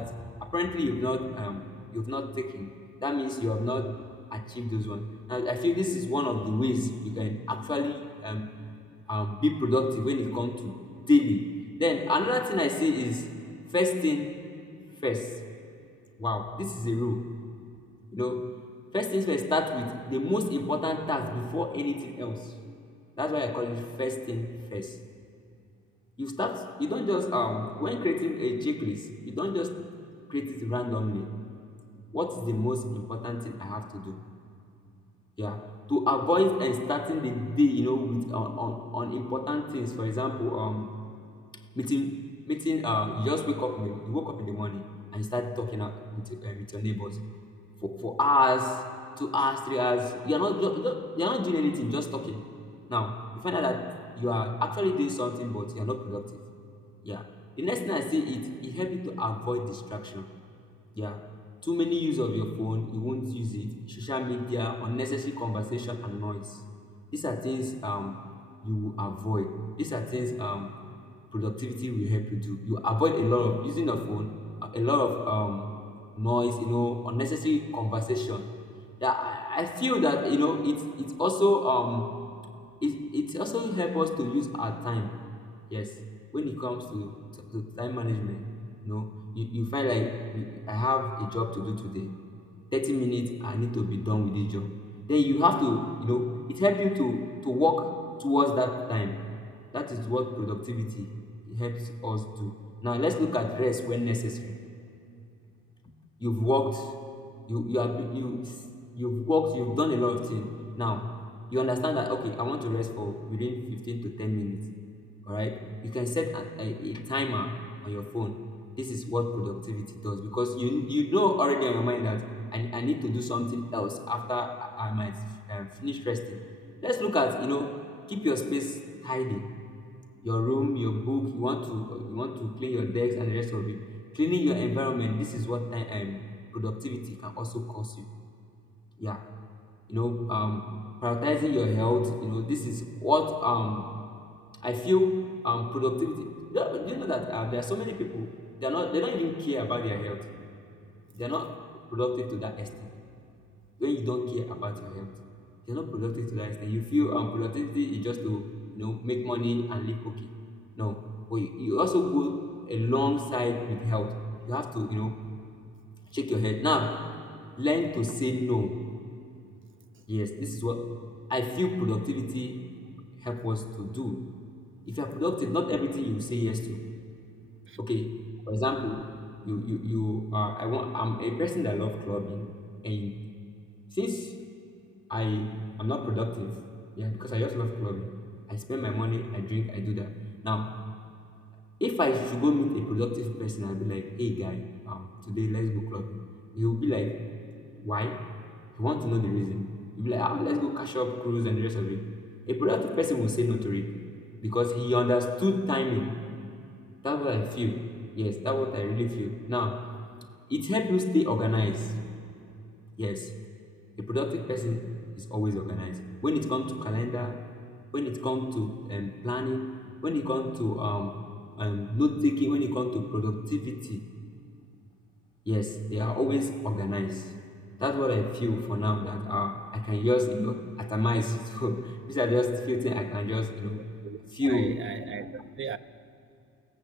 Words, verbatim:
apparently you've not um you've not taken, that means you have not achieved those one. Now I feel this is one of the ways you can actually um, um be productive when it comes to daily. Then another thing I say is first thing first. Wow, this is a rule. You know, first things first, start with the most important task before anything else. That's why I call it first thing first. You start, you don't just um when creating a checklist, you don't just create it randomly. What is the most important thing I have to do? Yeah, to avoid and starting the day, you know, with on on, on important things. For example, um meeting meeting uh you just wake up in the, you woke up in the morning and you start talking out with, uh, with your neighbors for, for hours, two hours, three hours. You're not you're not doing anything, just talking. Now you find out that you are actually doing something, but you're not productive. Yeah. The next thing I say is it helps you to avoid distraction. Yeah. Too many use of your phone, you won't use it. Social media, unnecessary conversation, and noise. These are things um you will avoid. These are things um productivity will help you do. You avoid a lot of using the phone, a lot of um noise, you know, unnecessary conversation. Yeah, I, I feel that you know it's it's also um it it also help us to use our time. Yes, when it comes to, to, to time management, you know, you, you find like I have a job to do today. thirty minutes I need to be done with this job. Then you have to, you know, it helps you to to work towards that time. That is what productivity helps us do. Now let's look at rest when necessary. You've worked, you you have you you've worked, you've done a lot of things. Now you understand that okay, I want to rest for within fifteen to ten minutes. All right, you can set a, a, a timer on your phone. This is what productivity does, because you you know already in your mind that I, I need to do something else after I, I might um, finish resting. Let's look at, you know, keep your space tidy. Your room, your book, you want to you want to clean your desk and the rest of it. Cleaning your environment, this is what time um, productivity can also cost you. Yeah, you know, um, prioritizing your health. You know, this is what um I feel um productivity. Do you know that uh, there are so many people, they are not they don't even care about their health. They are not productive to that extent. When you don't care about your health, you're not productive to that extent. You feel um productivity is just to, you know, make money and live okay. No, but you, you also go alongside with health. You have to, you know, check your head. Now, learn to say no. Yes, this is what I feel productivity help us to do. If you are productive, not everything you say yes to. Okay, for example, you you you are I want I'm a person that loves clubbing, and since I am not productive, yeah, because I just love clubbing. I spend my money, I drink, I do that. Now, if I should go meet a productive person, I'll be like, hey guy, um, today let's go clubbing. He'll be like, why? You want to know the reason. You'll be like, ah, let's go cash up, cruise, and the rest of it. A productive person will say no to it because he understood timing. That's what I feel. Yes, that's what I really feel. Now, it helps you stay organized. Yes, a productive person is always organized. When it comes to calendar, when it comes to um, planning, when it comes to um, um, note-taking, when it comes to productivity, yes, they are always organized. That's what I feel for now, that uh, I can just, you know, atomize. So these are just few things I can just, you know, feel. I, I, I, yeah.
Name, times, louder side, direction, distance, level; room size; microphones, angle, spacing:
voice 1, 0.0-1.7 1.9-2.7 3.0-4.0 4.3-8.5 9.1-10.8 11.1-13.3 13.7-14.4 15.0-15.5 16.2-17.4 18.1-18.7 18.9-22.6 23.2-25.0 26.2-29.9 30.3-31.4 32.1-34.2 35.4-41.0 41.8-44.9 45.1-47.2 47.8-52.4 52.9-56.4 57.0-60.3 61.0-61.3 61.6-66.6 67.1-68.2 68.6-70.7 71.3-75.7 76.2-78.5 79.0-82.2 82.8-85.2 85.7-86.0 86.3-88.5 88.8-92.2 92.7-94.7 95.1-99.3 99.7-101.1 101.5-102.6 102.8-104.6 106.2-107.0 107.5-108.6 109.0-111.2 111.5-114.6 115.3-118.4 118.8-126.4 126.8-129.5 130.2-133.9 134.1-136.3 136.5-138.1 139.0-139.3 139.9-140.7 141.0-143.9 144.6-150.3 151.1-151.7 151.9-152.9 153.8-155.1 155.7-160.3 160.8-165.2 166.1-167.2 167.6-168.9 170.1-171.0 171.3-172.8 173.2-174.3 174.9-176.9 177.8-179.1 179.4-182.5 182.8-183.2 183.9-184.4 185.1-186.6 187.0-188.2 188.5-190.2 190.4-190.8 191.8-196.2 196.5-197.3 197.8-198.3 198.8-202.1 202.5-204.0 204.4-206.2 207.0-209.9 210.5-212.0 213.0-213.4 214.0-217.5 217.9-221.2 221.6-224.0 225.5-227.4 227.8-233.8 234.4-234.8, left 2 dB, 15° left, 2.0 m, -29 dB
voice 2, 177.7-178.0 234.0-235.8, right 7 dB, 40° right, 1.1 m, -39 dB
28.5 x 18.5 x 7.9 m
cardioid pair, 90°, 30 cm